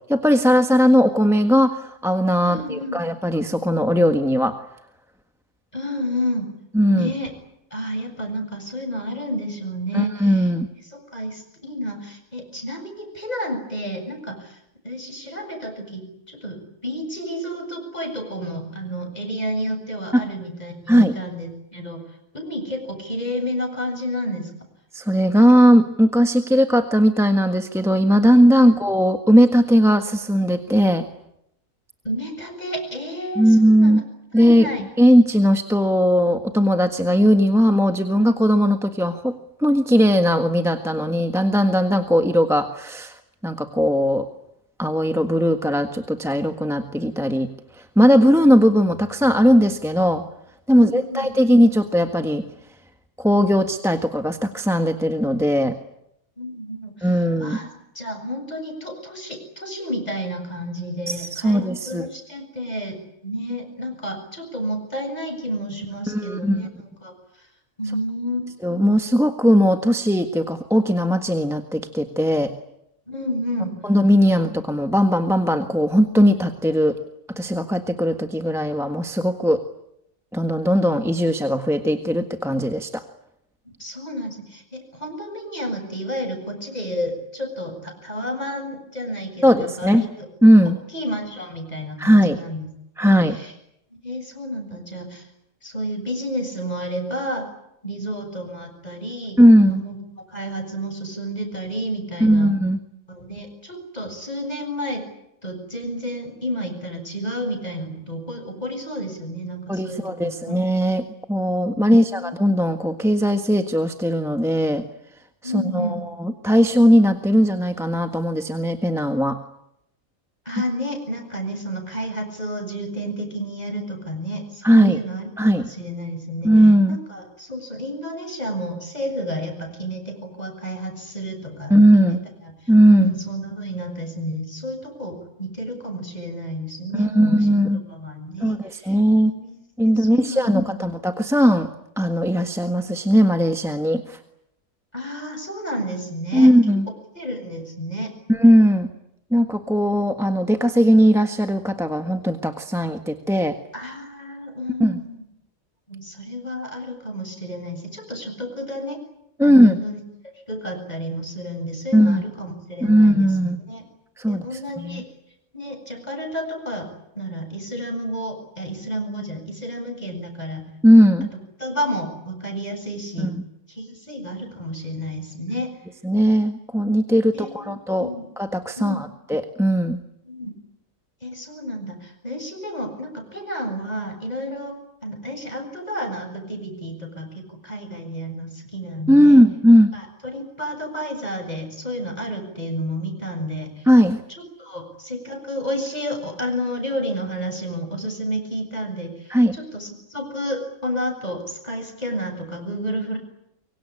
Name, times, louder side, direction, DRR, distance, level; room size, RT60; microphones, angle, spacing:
voice 1, 0.1-4.6 6.7-7.1 9.9-10.7 20.1-20.2 20.9-21.1 24.9-31.1 33.3-34.0 34.3-34.7 35.0-39.3 39.6-43.2 43.4-44.3 44.8-47.5 47.8-50.2 50.7-52.4 53.2-55.8 57.0-57.6 61.1-62.1 66.1-66.7 68.6-72.5 73.8-77.0 77.3-79.6 80.3-83.0 89.4-90.0 90.4-90.8 92.0-92.4 93.0-93.4 99.4-99.8 102.2-102.8 109.7-114.8 115.4-119.4 124.6-125.0 125.4-125.6 126.4-127.0 131.7-132.2 132.7-133.1 136.9-137.8 138.4-139.3 139.8-141.7 142.0-144.2 146.3-146.9 148.3-148.9 149.3-153.6 154.8-155.0 159.4-159.8 161.9-162.2 162.8-163.6 164.2-164.4 164.8-165.0 170.8-171.3 173.2-173.4 176.0-178.1 178.4-180.0 189.1-189.9 193.9-194.2 199.3-199.6, equal, ahead, 6 dB, 1.5 m, -18 dB
voice 2, 2.4-3.0 5.7-6.5 6.9-7.3 7.7-10.5 10.9-14.6 14.8-22.0 22.3-24.5 28.6-28.8 32.0-34.0 34.3-34.8 50.7-51.3 56.4-67.1 67.8-68.4 73.1-73.7 83.8-90.3 90.9-92.7 93.0-93.5 94.0-95.2 95.6-97.5 97.8-99.4 99.7-100.0 100.3-102.5 103.1-105.1 105.4-110.6 111.9-112.4 115.4-116.0 120.5-126.5 126.9-132.2 132.9-137.4 137.9-139.0 139.2-139.6 140.0-140.9 144.9-146.5 147.1-148.1 153.7-155.1 155.9-159.0 159.4-160.0 160.5-163.8 164.2-165.1 165.5-170.7 171.6-173.3 173.8-175.7 177.3-178.3 178.8-179.0 180.2-180.5 181.2-189.4 189.9-190.1 190.3-193.8 194.6-203.2, equal, 30° left, 4 dB, 7.5 m, -30 dB
24.5 x 24.5 x 9.9 m, 0.79 s
omnidirectional pair, 1.4 m